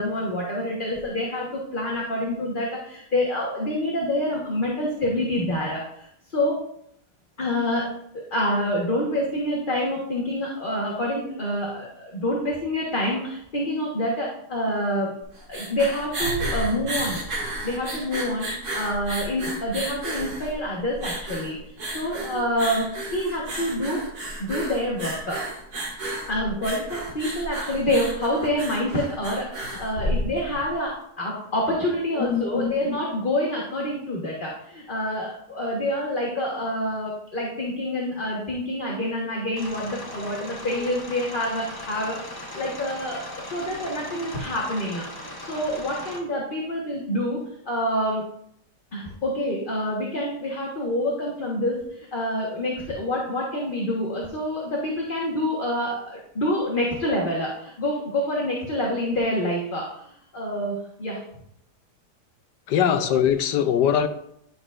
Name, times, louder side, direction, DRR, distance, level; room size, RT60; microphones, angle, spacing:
voice 1, 0.0-6.6 7.4-15.1 15.5-17.2 17.6-21.6 21.9-25.4 26.3-47.4 47.6-48.3 48.9-61.2 62.9-63.1, left 1 dB, 35° left, -3 dB, 1.4 m, -27 dB
sound 1, 15.2-30.7, right 1 dB, 65° right, 2.4 m, -32 dB
voice 2, 32.2-32.7 62.7-64.1, left 9 dB, 85° left, 9 dB, 1.3 m, -22 dB
sound 2, 39.6-46.2, left 1 dB, 15° left, 0.9 m, -39 dB
10.5 x 6.7 x 2.5 m, 0.73 s
omnidirectional pair, 1.8 m